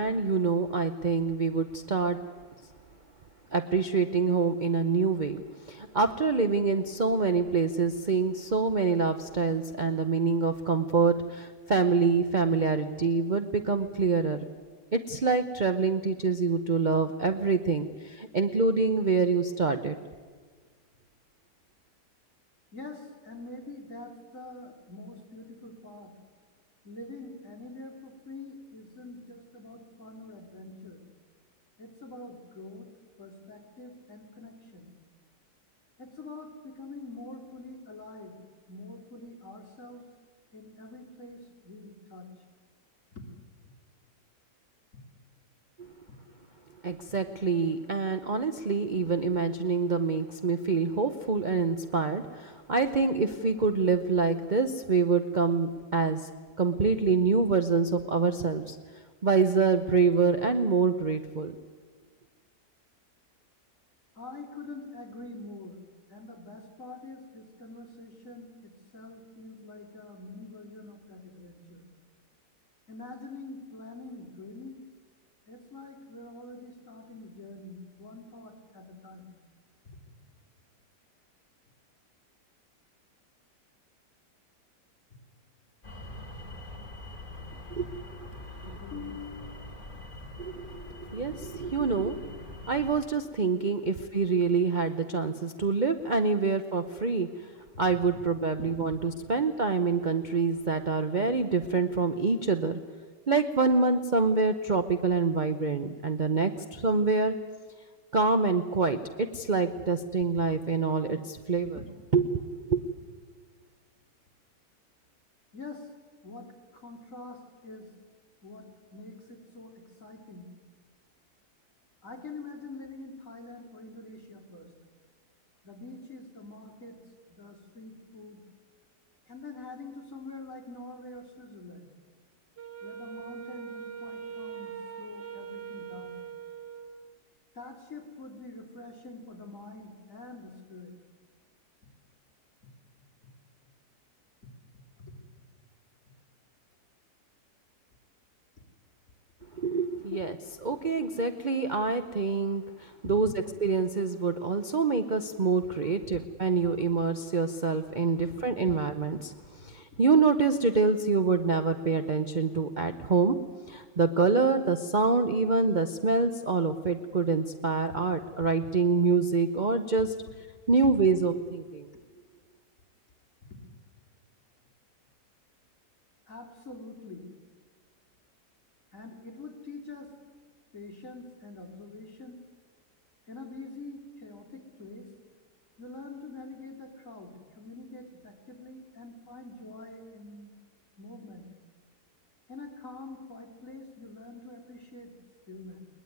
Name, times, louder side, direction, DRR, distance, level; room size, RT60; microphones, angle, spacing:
voice 1, 0.0-2.2 3.5-5.4 5.7-14.4 14.9-19.9 45.8-45.9 46.8-56.2 56.6-58.8 59.2-61.5 87.7-87.8 88.6-88.8 90.4-92.2 92.7-97.5 97.8-102.8 103.3-107.3 108.1-109.0 109.3-111.8 112.1-112.8 149.6-150.3 150.6-153.3 153.6-163.4 163.7-170.1 170.7-171.9, right 4 dB, 40° right, 8 dB, 0.7 m, -26 dB
voice 2, 22.7-26.1 26.8-31.0 31.8-32.9 33.2-34.9 36.0-38.4 38.7-40.1 40.5-42.3 43.1-43.2 46.2-46.3 48.0-48.1 55.3-55.4 64.2-65.8 66.1-71.9 72.9-74.8 75.5-79.3 80.1-80.2 88.8-89.9 93.8-94.0 96.3-96.5 111.7-112.0 115.5-115.9 116.2-117.9 118.4-120.5 122.0-124.7 125.6-127.0 127.3-128.4 129.3-131.9 132.8-134.7 135.0-136.2 137.5-141.0 145.1-145.2 150.1-150.2 153.0-153.1 155.8-155.9 158.2-158.3 158.7-158.8 171.2-171.3 173.5-173.7 176.3-177.3 178.9-180.1 180.7-182.4 183.3-185.1 185.8-190.5 191.0-191.5 192.5-195.1 195.5-195.8, left 3 dB, 50° left, 1 dB, 3.6 m, -45 dB
sound 1, 85.8-93.0, left 1 dB, 30° left, 3.5 m, -43 dB
Wind instrument woodwind instrument, 132.6-137.2, right 7 dB, 75° right, 1.8 m, -42 dB
21.5 x 20.0 x 9.5 m, 1.5 s
omnidirectional pair, 1.8 m